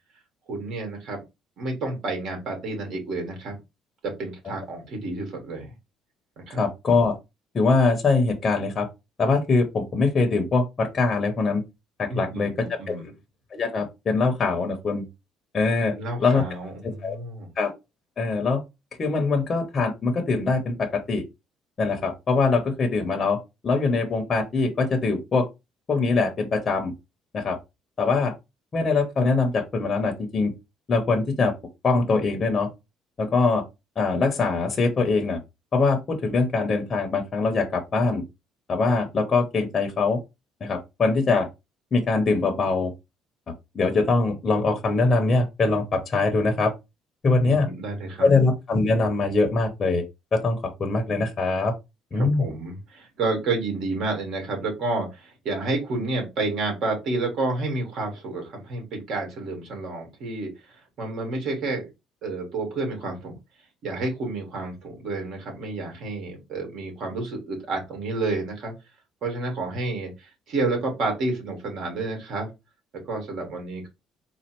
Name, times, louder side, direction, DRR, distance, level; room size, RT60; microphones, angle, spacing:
voice 1, 0.5-1.2 1.6-3.6 4.0-5.7 6.4-6.6 12.1-13.1 15.9-17.5 47.4-48.3 52.1-61.8 62.2-63.4 63.8-68.7 69.2-72.5 72.9-73.9, right 2 dB, 55° right, 3 dB, 2.2 m, -30 dB
voice 2, 6.6-7.1 7.5-8.9 9.2-11.6 12.0-12.5 12.9-13.0 13.5-15.0 15.5-16.4 16.8-17.2 17.6-17.7 18.2-18.6 19.0-21.2 21.8-25.5 25.9-26.9 27.3-27.6 28.0-28.3 28.7-30.5 30.9-31.5 31.8-32.7 33.2-33.6 34.0-35.4 35.7-38.2 38.7-40.2 40.6-41.5 41.9-42.9 43.7-46.7 47.2-47.7 48.2-50.0 50.3-51.7 52.1-52.4, left 3 dB, 30° left, 4 dB, 0.8 m, -23 dB
4.2 x 2.4 x 4.4 m, 0.24 s
cardioid pair, 130°, 0 cm